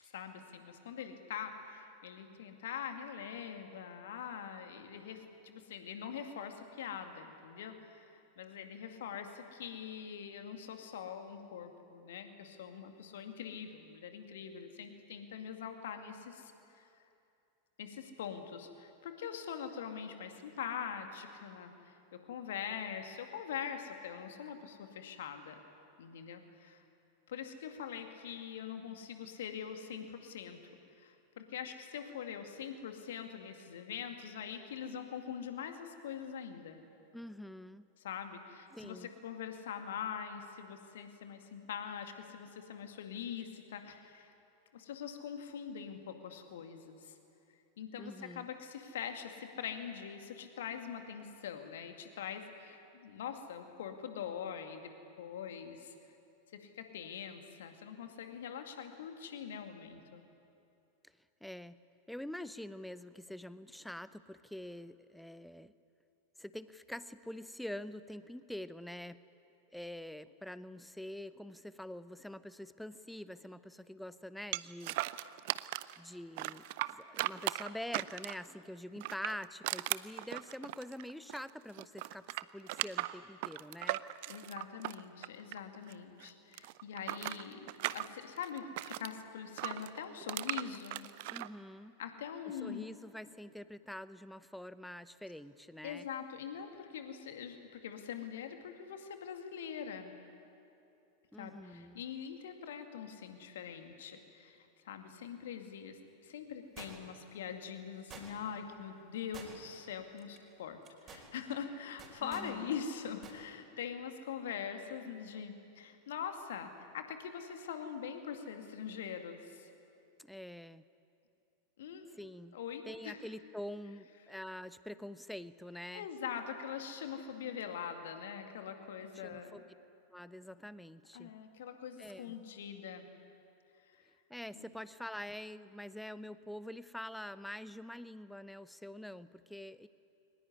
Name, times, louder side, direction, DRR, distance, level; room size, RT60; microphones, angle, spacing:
voice 1, 0.0-16.9 17.8-22.0 22.2-25.6 26.0-26.8 27.3-30.6 31.0-36.8 38.0-44.3 44.7-47.1 47.8-54.9 55.2-55.9 56.5-60.2 84.3-91.1 92.0-92.8 95.8-100.1 101.4-110.8 111.1-119.7 121.8-122.1 122.5-123.2 125.9-129.6 131.1-133.1 133.9-134.0 134.5-134.7, left 8 dB, 60° left, 6 dB, 2.2 m, -43 dB
voice 2, 37.1-37.8 38.7-39.1 48.0-48.5 61.0-61.1 61.4-61.8 62.1-65.7 66.4-69.2 69.7-75.0 76.0-84.0 91.3-92.0 92.6-96.1 101.3-102.0 112.2-112.7 120.2-120.8 122.1-122.6 122.9-126.1 129.2-129.6 130.1-131.3 132.0-132.3 134.3-139.9, left 1 dB, ahead, 15 dB, 0.7 m, -46 dB
sound 1, 74.5-76.0 76.4-78.5 79.0-81.5 81.7-85.9 86.2-89.1 89.6-91.5, right 18 dB, 50° right, 0.6 m, -38 dB
sound 2, 106.8-107.3 108.1-108.6 109.3-109.9 110.2-110.4 110.8-111.3 112.0-112.5 113.2-113.4 113.7-113.8, right 3 dB, 25° right, 4.9 m, -50 dB
23.0 x 19.5 x 9.8 m, 2.7 s
figure-of-eight pair, 90°, 0 cm